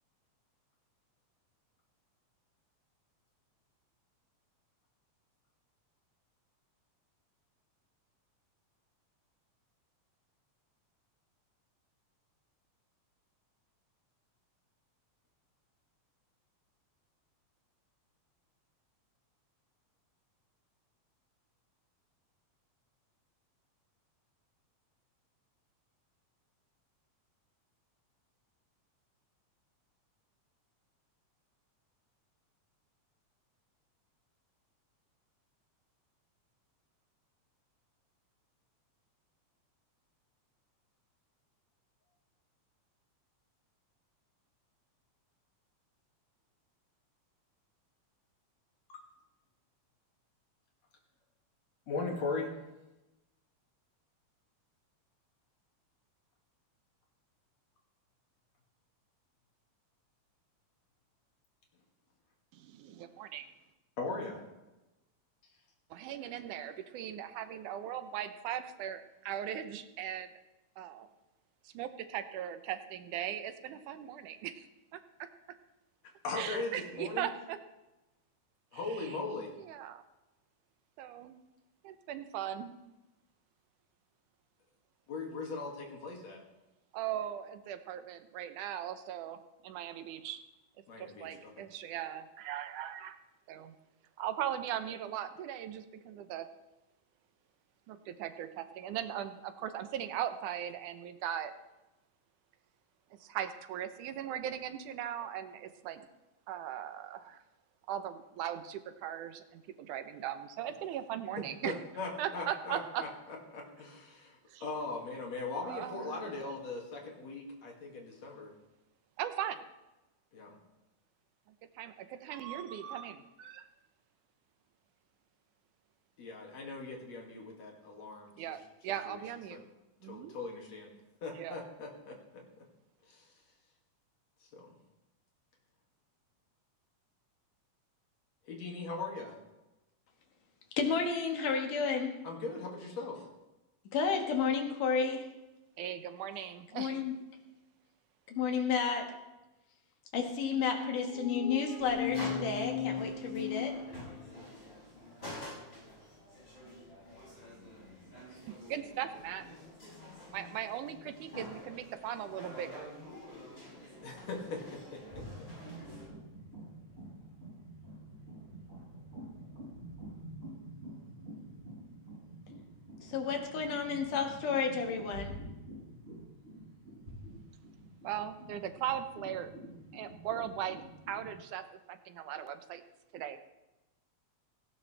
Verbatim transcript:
Morning, Corey. Good morning. How are you? Well, hanging in there between having a worldwide Cloudflare outage and uh, smoke detector testing day. It's been a fun morning. Already this morning? Yeah. Holy moly. Yeah. So it's been fun. Where, where's it all taking place at? Oh, at the apartment right now. So in Miami Beach. It's Miami just Beach, like, okay. it's, yeah. So I'll probably be on mute a lot today just because of the smoke detector testing. And then, um, of course, I'm sitting outside and we've got, it's high tourist season we're getting into now. And it's like uh, all the loud supercars and people driving dumb. So it's going to be a fun morning. Oh, man, oh, man. Well, I'll be in Fort Lauderdale the second week, I think, in December. Oh, fun. Yeah. A good time, a good time of year to be coming. Yeah, I know you have to be on mute with that alarm. Yeah, just, yeah, just I'll be on mute. So, mm-hmm. Totally understand. Yeah. So, hey, Deanie, how are you? Good morning. How are you doing? I'm good. How about yourself? Good. Good morning, Corey. Hey, good morning. Good morning. Good morning, Matt. I see Matt produced a new newsletter today. I can't wait to read it. Good stuff, Matt. My, my only critique is you can make the font a little bigger. So what's going on in self-storage, everyone? Well, there's a Cloudflare worldwide outage that's affecting a lot of websites today.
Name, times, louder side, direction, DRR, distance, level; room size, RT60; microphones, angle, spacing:
voice 1, 51.9-52.6 64.0-64.4 76.2-77.3 78.7-79.5 85.1-86.4 90.9-91.6 111.6-118.5 120.3-120.6 126.2-128.3 129.0-129.2 129.5-129.6 130.0-130.9 131.2-132.7 133.1-133.3 134.5-134.8 138.5-139.4 142.2-143.3 164.0-165.2, left 3 dB, 60° left, 0 dB, 3.4 m, -40 dB
voice 2, 62.5-63.5 65.9-70.3 70.8-71.1 71.6-74.6 74.9-75.3 76.4-77.6 78.9-79.2 79.5-80.0 81.0-81.4 81.8-82.8 86.9-90.4 91.0-93.2 93.5-93.8 94.2-96.5 97.9-101.5 103.2-106.1 106.5-107.4 107.9-111.8 112.2-113.0 114.5-114.6 115.6-116.3 119.2-119.6 121.8-123.7 128.4-129.6 130.0-130.3 131.4-131.6 145.8-146.9 158.5-159.5 160.3-162.9 178.0-179.5 179.9-182.8 183.1-183.4, right 10 dB, 80° right, 10 dB, 2.3 m, -39 dB
voice 3, 140.8-142.1 143.9-145.3 146.7-147.1 148.3-149.1 150.1-153.7 173.0-175.3, left 5 dB, 90° left, 3 dB, 3.3 m, -31 dB
sound 1, 150.7-154.4, left 8 dB, ahead, 5.8 m, -37 dB
sound 2, 151.8-166.1, left 1 dB, 20° left, 5.7 m, -48 dB
sound 3, 164.2-164.6 164.9-181.3, right 1 dB, 20° right, 7.0 m, -48 dB
17.5 x 16.0 x 3.3 m, 1.0 s
omnidirectional pair, 3.6 m